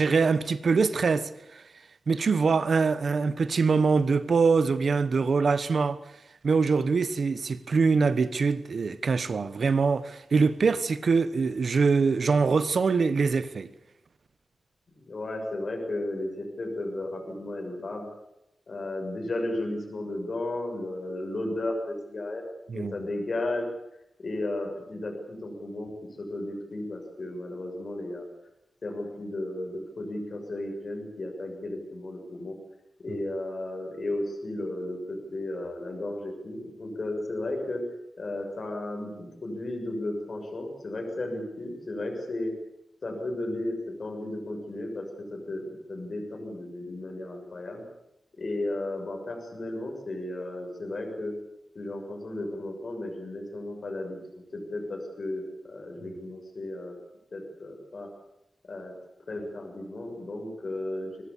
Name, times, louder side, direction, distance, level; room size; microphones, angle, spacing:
voice 1, 0.0-1.6 2.1-6.0 6.4-13.7 22.7-22.9, right 4 dB, 60° right, 1.2 m, -24 dB
voice 2, 14.9-18.1 18.7-22.4 22.7-23.6 24.2-25.9 26.2-28.3 28.8-32.6 33.0-37.8 38.2-42.5 43.0-45.0 45.3-47.8 48.4-51.3 51.7-54.2 54.5-56.9 57.3-58.1 58.7-58.9 59.3-61.2, left 1 dB, 50° left, 6.5 m, -34 dB
23.0 x 19.0 x 8.5 m
wide cardioid pair, 125°, 0 cm